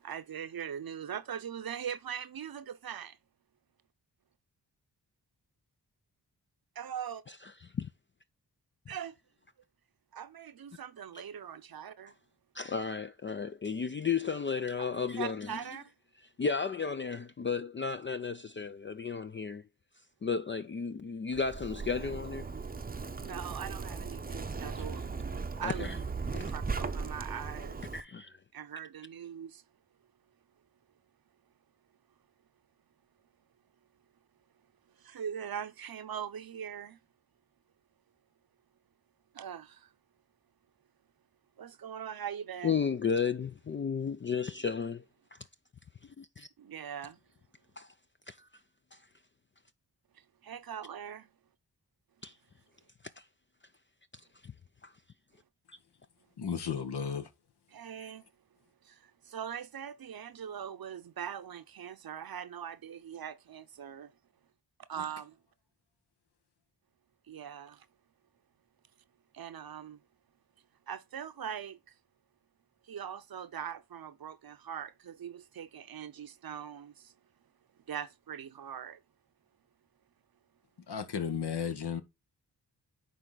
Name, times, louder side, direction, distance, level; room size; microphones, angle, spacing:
voice 1, 0.0-3.2 6.7-7.2 8.9-9.2 10.1-12.1 15.1-15.9 23.2-25.1 25.6-25.9 26.5-27.8 28.5-29.6 35.0-37.0 39.3-39.9 41.6-42.7 46.6-47.2 50.1-51.3 57.7-58.3 58.8-64.1 64.9-65.4 67.3-67.9 69.3-70.0 70.9-71.9 72.8-77.1 77.9-79.0, right 8 dB, 60° right, 0.8 m, -41 dB
voice 2, 12.5-15.5 16.4-19.6 20.2-22.5 25.6-25.9 26.4-26.5 27.9-28.3 42.6-45.0 45.3-45.4 46.2-46.5 47.8-47.9 48.3-48.4 48.9-49.0 52.2-52.3 54.8-54.9, left 6 dB, 30° left, 0.4 m, -33 dB
Zipper (clothing), 21.3-28.0, right 4 dB, 20° right, 0.7 m, -38 dB
voice 3, 56.4-57.3 80.9-82.0, left 7 dB, 70° left, 1.1 m, -34 dB
9.2 x 3.3 x 3.9 m
cardioid pair, 40°, 41 cm